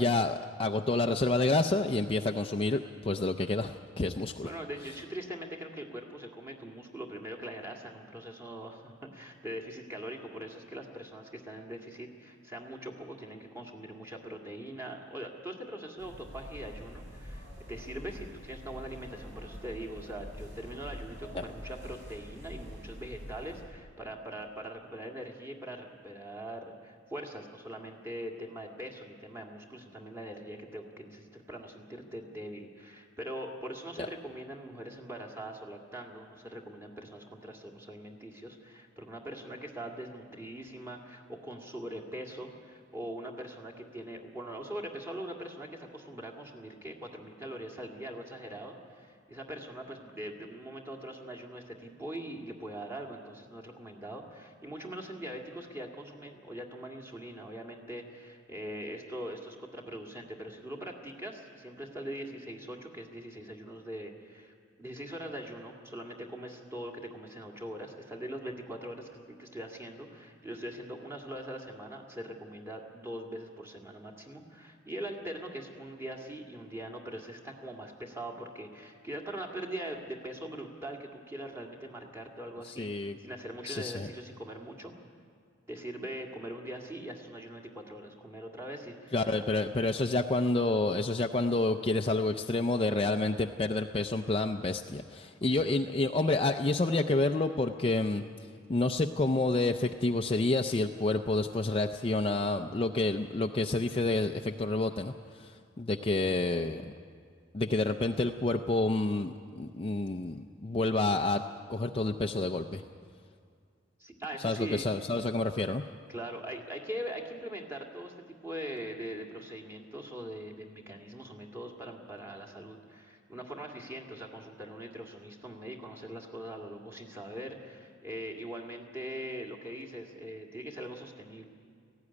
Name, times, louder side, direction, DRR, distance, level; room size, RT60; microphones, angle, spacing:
voice 1, 0.0-4.5 21.3-21.4 34.0-34.1 82.7-83.2 83.7-84.1 89.1-98.2 98.7-106.8 107.5-111.4 111.7-112.8 114.4-115.8, left 2 dB, 30° left, 5 dB, 0.5 m, -29 dB
voice 2, 4.4-84.9 85.7-89.3 95.4-95.8 114.0-114.9 116.1-118.1 118.4-131.5, right 1 dB, 15° right, 0 dB, 2.0 m, -42 dB
sound 1, 16.0-23.6, equal, 70° right, 5.8 m, -46 dB
18.0 x 15.5 x 9.7 m, 2.2 s
head